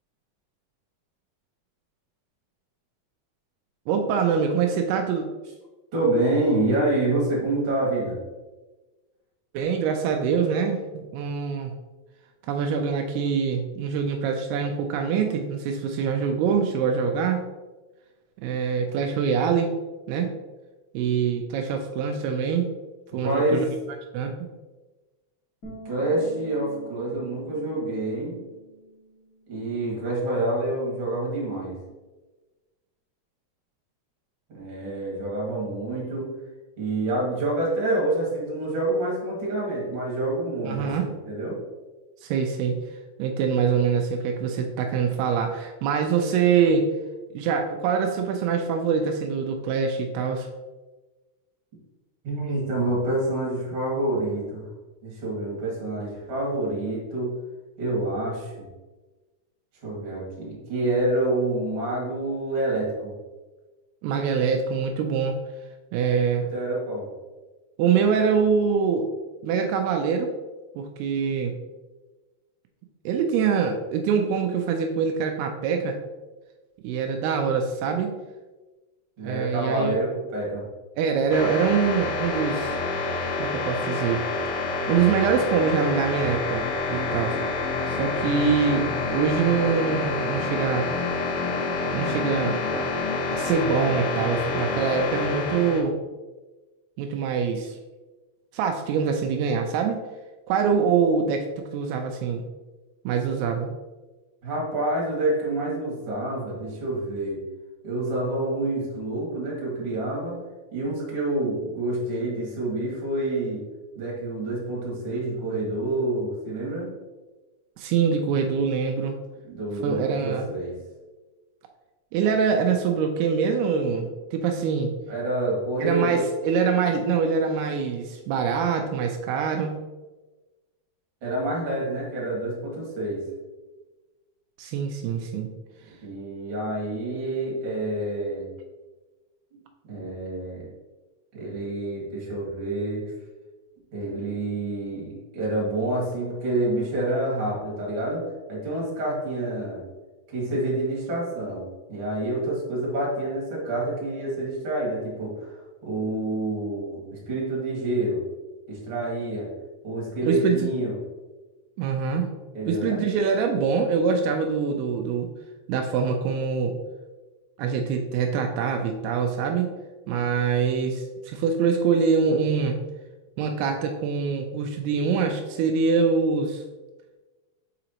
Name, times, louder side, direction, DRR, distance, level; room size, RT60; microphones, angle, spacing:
voice 1, 3.9-5.2 9.5-11.7 12.5-17.5 18.4-19.8 20.1-20.3 20.9-22.7 23.1-23.7 24.1-24.3 40.6-41.1 42.2-42.8 43.2-46.9 47.3-50.5 64.0-65.4 65.9-66.5 67.8-69.1 69.4-70.3 70.8-71.5 73.1-76.0 76.8-78.1 79.2-80.0 81.0-82.8 83.4-84.2 84.9-86.6 86.9-87.4 87.9-90.9 91.9-95.9 97.0-97.8 98.5-100.0 100.5-102.4 103.1-103.7 117.8-119.2 119.8-120.5 122.1-124.9 125.8-129.8 134.6-135.5 160.3-160.7 161.8-162.3 162.7-165.3 165.7-166.7 167.6-169.7 170.1-172.8 173.4-176.6, right 6 dB, 85° right, 3 dB, 2.5 m, -24 dB
voice 2, 5.9-8.2 23.2-23.6 25.8-28.4 29.5-31.8 34.5-36.3 36.8-41.6 52.2-54.6 55.0-57.3 57.8-58.7 59.8-63.1 66.4-67.1 79.2-80.6 104.4-107.4 107.8-110.4 110.7-113.6 114.0-116.9 119.5-120.7 125.1-126.2 131.2-133.2 136.0-138.5 139.5-139.6 139.9-140.7 141.3-143.0 143.9-148.2 148.5-149.8 150.3-158.2 158.7-159.5 159.8-160.9 162.5-163.0, right 2 dB, 40° right, -5 dB, 2.6 m, -27 dB
Bass guitar, 25.6-31.9, right 3 dB, 40° left, 1.3 m, -47 dB
sound 1, 81.3-95.8, left 3 dB, 75° left, 2.5 m, -27 dB
6.8 x 5.0 x 2.9 m, 1.2 s
omnidirectional pair, 4.6 m